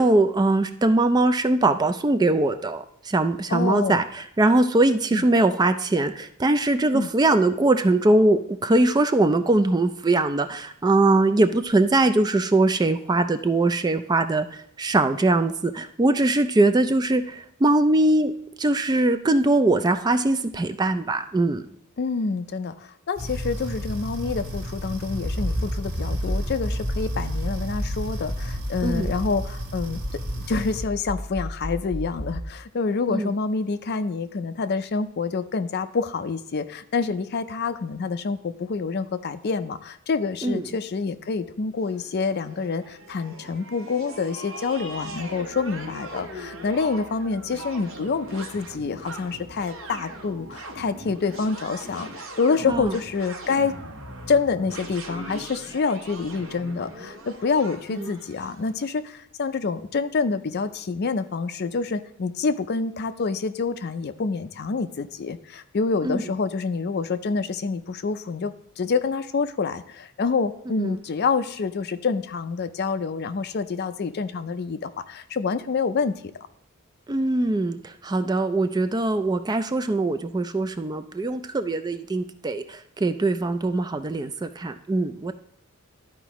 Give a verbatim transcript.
嗯的猫猫生宝宝送给我的小小猫仔、哦、然后所以其实没有花钱，但是这个抚养的过程中可以说是我们共同抚养的，嗯，也不存在就是说谁花的多谁花的少这样子。我只是觉得就是猫咪就是更多我在花心思陪伴吧。嗯嗯，真的，那其实就是这个猫咪的付出当中也是你付出的比较多，这个是可以摆明了跟他说的。嗯，嗯然后嗯，就是像像抚养孩子一样的，就是如果说猫咪离开你、嗯、可能它的生活就更加不好一些，但是离开它可能它的生活不会有任何改变嘛。这个是确实也可以通过一些两个人坦诚不公的一些交流啊能够说明白的。那另一个方面，其实你不用逼自己好像是太大度太替对方着想，有的时候就是该争的那些地方还是需要据理力争的，就不要委屈自己啊。那其实像这种真正的比较体面的方式，就是你既不跟他做一些纠缠，也不勉强你自己。比如有的时候就是你如果说真的是心里不舒服、嗯、你就直接跟他说出来，然后嗯，只要是就是正常的交流，然后涉及到自己正常的利益的话，是完全没有问题的。嗯，好的，我觉得我该说什么我就会说什么，不用特别的一定得给对方多么好的脸色看。嗯，我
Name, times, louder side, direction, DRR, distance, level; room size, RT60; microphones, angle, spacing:
voice 1, 0.0-14.5 14.8-21.6 28.8-29.1 33.1-33.3 40.4-40.6 52.7-52.9 57.9-58.1 66.0-66.2 70.8-70.9 77.1-85.3, right 2 dB, 20° right, 9 dB, 0.3 m, -21 dB
voice 2, 3.5-4.0 5.1-5.2 6.9-7.1 22.0-30.0 30.5-53.7 54.3-76.3, left 4 dB, 50° left, 11 dB, 0.4 m, -27 dB
sound 1, 23.2-30.8, equal, 85° right, 1.4 m, -33 dB
Accelerating revving vroom, 25.2-32.4, equal, 40° right, 1.2 m, -30 dB
sound 2, 41.9-58.9, right 1 dB, 65° right, 1.2 m, -40 dB
12.5 x 4.7 x 3.0 m, 0.71 s
head